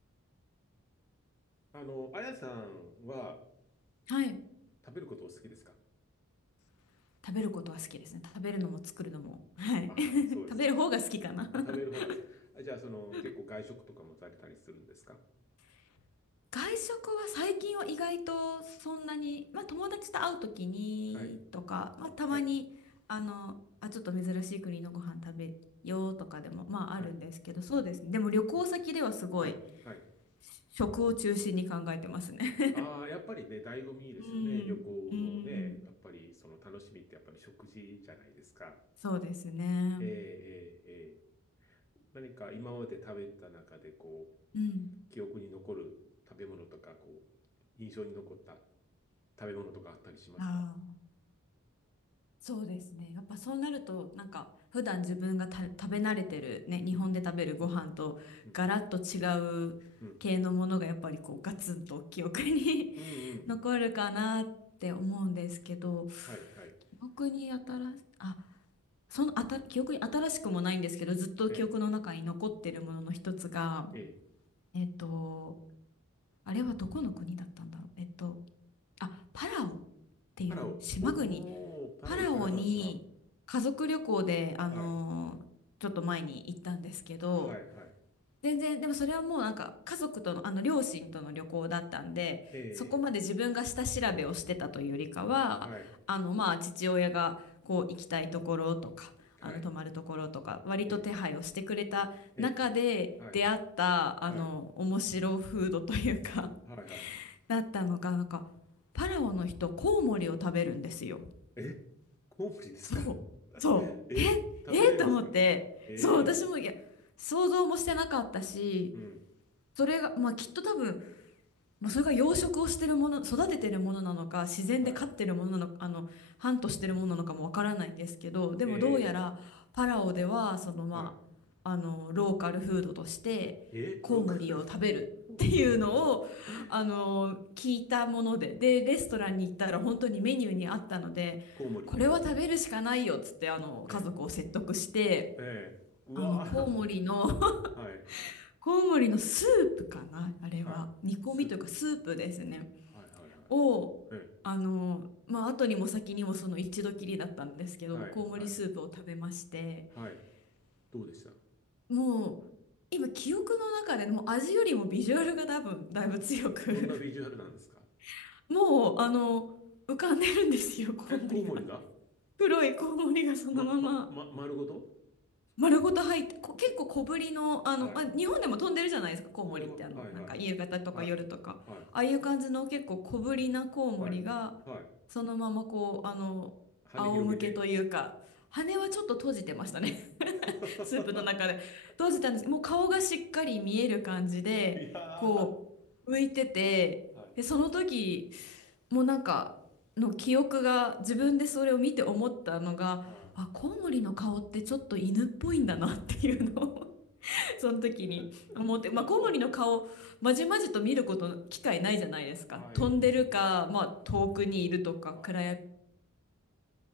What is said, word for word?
あの、あやさんははい。食べることお好きですか？食べることは好きですね。食べるのも作るのも。はい。ああ、そうで食すか。べる方が好きかな。あ、食べる方が好き。あ、じゃあ、その、結構外食とかもされたりするんですか？外食は最近は意外とそんなに、まあ友達と会う時はい。にとか、まあたはい。まに、あの、あ、ちょっと珍しい国のご飯食べようとかでも、まああはい。るんですけど、そうですね。でも旅行先ではすごいはい。食を中心に考えてますね。ああ、やっぱりね、醍醐味うですよね。旅ん、う行のね、やっん、ぱりその楽しみってやっぱり食事じゃないですか。そうですね。ええええええ。何か今まで食べた中で、こうん。う、記憶に残る食べ物とか、こう、印象に残った食べ物とかあったりしますか？ああ。そうですね。やっぱそうなると、なんか普段自分がた食べ慣れてるね、日本で食べるご飯とうん。ガラッと違ううん。系のものがやっぱりこうガツンと記憶に うんうん。残るかなって思うんですけど、はいはい。記憶に新し、あ、そのあた、記憶に新しくもないんですけど、ずっと記憶えの中に残ってるものの一つが、え、ええっと、あれはどこの国だったんだろう。えっと、あ、パラオっていうパラオ。島国。おー、パラオ行かれパラオたんですか？に家族旅行で、あはい。のーちょっと前に行ったんですけど、はいはい。全然、でもそれはもうなんか家族との、あの両親との旅行だったんで、そこえまで自分が下調べをしてたというよりかは、え、はい。あのまあ父親がこう行きたいところとか、あの泊はい。まるところとか、割と手え配をしてくれた中え、はい。で出会ったあはい。の面白フードというか、はいはい。だったのが、なんかパラオの人、コウモリを食べるんですよ。え、コウモリですか？ そう、そう。え、え、食べれるんですか？えと思って、そう、私えも、いや、想像もしてなかったし、え、うん。それが、まあきっと多分、まあ、それが養殖をしてるもの、育ててるものなのか、自然ではい。飼ってるものなのか、あの、ハントしてるものなのかもわからないんですけど、でもどうやえらパラオでは、そのえ、はい。まあ、あの、ローカルフードとして、え、ローカル。コウモリを食べるっていうのを、あの、聞いたもので、で、レストランに行ったら本当にメニューにあったので、コウモリ。これは食べるしかないよっつって、あの、家え族を説得して、ええ、うあの、コウモわリの ーはい。コウモリのスープかなあれはい。は。煮込みというかスープ。スープですね。はいはいはい。を、えあの、まあ、後にも先にもその一度きりだったんですけえ、ど、はいはい。コウモリスープを食べまして、はい。どうでした？もう、今記憶の中でもう味よりもビジュアルが多分だいぶ強どんなビく ジュアルなんですか？もう、あの、浮かんでるんですよ、コえ、ウモリが。コウモリが黒いコウモリがそのま、ま、まま、ま、丸ごと？丸ごと入って、こ結構小ぶりの、あの、あ、はい。日本でも飛んでるじゃないですか、コウモリって、あの、はいはい。なんか夕方とかはい。夜とか。はい。ああいう感じの結構小ぶりなコウモはい。リが、はい。そのままこう、あの、羽仰向けと広げて。いうか、羽はちょっと閉じてましたね。スープの中で。閉じたんですけど、もう顔がしっかり見える感じいで、やー。こう、浮いてて、はい。で、その時、もうなんか、の記憶が、自分でそれを見て思ったのが、はあ、コウモリの顔ってちょっと犬っぽいんだなっていうのをその時に思って、まあ、コウモリの顔、まじまじと見ること機会ないじゃないですか。い。はい。飛んでるか、まあ、遠くにいるとか、暗闇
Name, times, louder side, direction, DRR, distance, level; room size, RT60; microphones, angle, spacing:
voice 1, 1.7-3.4 4.8-5.7 9.9-10.5 11.5-12.1 12.5-15.2 21.1-21.3 22.3-22.4 27.0-27.1 29.4-29.6 29.8-30.0 32.7-38.8 40.0-41.2 41.6-41.8 42.1-44.3 45.1-45.9 46.3-47.2 47.8-48.6 49.4-50.6 56.9-57.1 57.6-57.7 58.4-58.6 60.0-60.2 63.0-63.5 66.2-66.7 71.5-71.6 73.9-74.1 80.5-82.9 84.7-84.9 87.3-87.9 92.5-93.0 95.6-95.9 99.4-99.7 100.9-101.0 102.4-102.5 103.2-103.4 104.3-104.5 106.7-107.1 111.6-111.8 112.4-113.1 113.5-114.3 114.6-115.1 115.9-116.3 118.9-119.2 124.8-125.0 128.6-129.1 130.9-131.2 133.7-134.6 135.3-135.7 136.5-136.7 141.6-142.2 143.9-144.1 145.4-145.7 146.1-146.8 147.8-148.0 150.6-150.8 151.3-151.5 152.9-153.5 154.1-154.3 157.9-158.5 159.9-160.2 160.9-161.3 166.0-166.2 166.7-167.9 171.1-171.8 173.5-174.8 177.8-178.0 179.4-180.4 180.9-181.1 181.7-181.9 184.0-184.2 184.7-184.9 186.8-187.5 190.3-191.3 194.7-195.5 197.2-197.3 203.0-203.3 207.7-208.6 208.9-209.3 212.5-213.0 213.8-214.1 215.1-215.6, left 1 dB, 15° left, 5 dB, 0.5 m, -44 dB
voice 2, 7.2-12.0 13.1-13.2 16.5-22.6 23.1-23.5 23.9-25.5 25.8-29.5 30.7-32.7 34.2-34.8 35.1-35.8 39.0-40.1 44.5-44.9 50.4-51.0 52.4-54.4 54.7-59.7 60.2-64.5 64.8-66.3 67.2-68.3 69.1-73.9 74.7-75.5 76.5-78.4 79.3-79.8 80.4-81.4 82.1-83.0 83.5-85.4 85.8-87.5 88.4-92.4 92.8-95.7 96.1-97.3 97.6-99.1 99.4-103.1 103.3-106.5 106.9-108.4 108.9-111.2 112.9-113.1 113.6-113.8 114.2-114.4 114.7-115.6 116.0-116.7 117.2-118.9 119.8-121.0 121.8-131.1 131.6-133.5 134.1-135.1 135.4-141.6 141.9-145.3 146.2-147.6 148.1-152.6 153.5-153.9 154.4-159.8 161.9-162.3 162.9-166.9 168.0-169.4 169.9-171.5 172.4-174.0 175.6-181.5 181.9-184.5 185.2-186.5 187.0-188.1 188.5-190.5 190.9-194.8 195.2-195.5 196.1-197.0 197.4-199.5 200.0-206.7 207.2-208.2 208.6-211.4 211.6-215.6, left 5 dB, 85° left, 11 dB, 0.6 m, -32 dB
8.6 x 5.8 x 3.1 m, 0.75 s
head